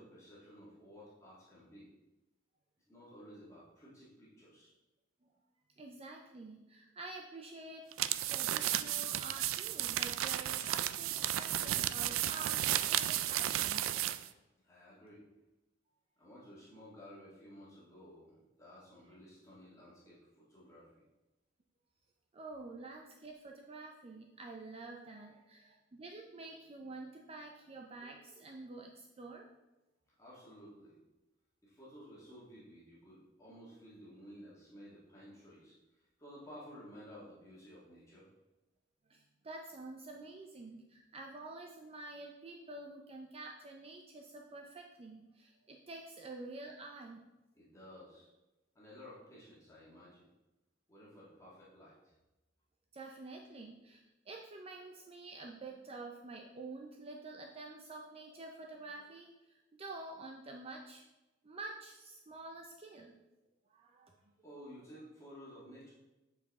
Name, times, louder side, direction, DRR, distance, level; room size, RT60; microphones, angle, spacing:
voice 1, 0.0-1.9 2.9-4.7 14.6-15.2 16.2-21.1 25.1-25.3 30.2-31.0 31.6-38.3 47.6-48.3 48.8-50.3 50.9-52.1 64.4-65.9, equal, 15° left, -8 dB, 1.7 m, -54 dB
voice 2, 5.8-7.9 8.3-14.0 22.3-29.5 39.1-47.2 52.9-61.0 61.4-63.2 63.7-64.2, right 2 dB, 30° right, 1 dB, 0.5 m, -48 dB
sound 1, 7.9-14.3, right 13 dB, 85° right, 0.3 m, -33 dB
7.6 x 4.8 x 3.5 m, 1.0 s
head